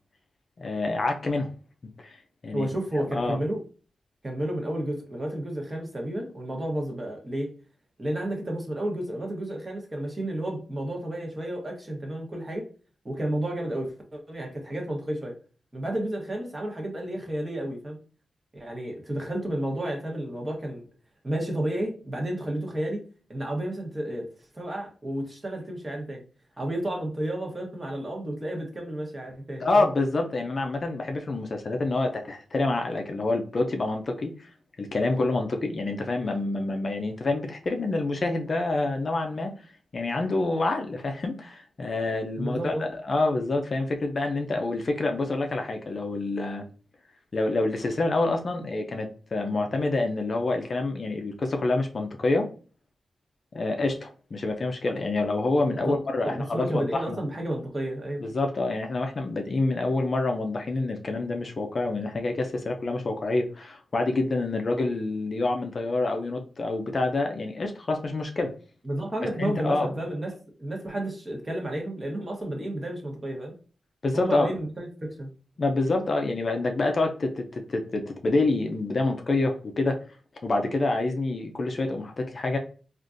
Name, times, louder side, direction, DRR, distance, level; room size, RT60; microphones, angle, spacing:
voice 1, 0.6-1.5 2.0-2.7 3.1-3.4 29.6-34.5 34.8-39.5 39.9-46.6 47.3-52.5 53.5-57.2 58.2-68.5 69.4-69.9 74.0-74.5 75.6-80.0 80.4-82.6, left 2 dB, 45° left, 4 dB, 0.5 m, -27 dB
voice 2, 2.5-3.6 4.2-7.5 8.0-12.7 13.0-15.4 15.7-18.0 18.5-20.9 21.2-23.0 23.3-24.3 24.5-26.2 26.6-29.9 42.4-42.9 55.8-55.9 56.2-58.2 68.8-70.3 70.6-73.5 74.1-75.3, right 1 dB, 25° right, 1 dB, 1.0 m, -31 dB
3.7 x 2.5 x 2.5 m, 0.38 s
wide cardioid pair, 105°, 0 cm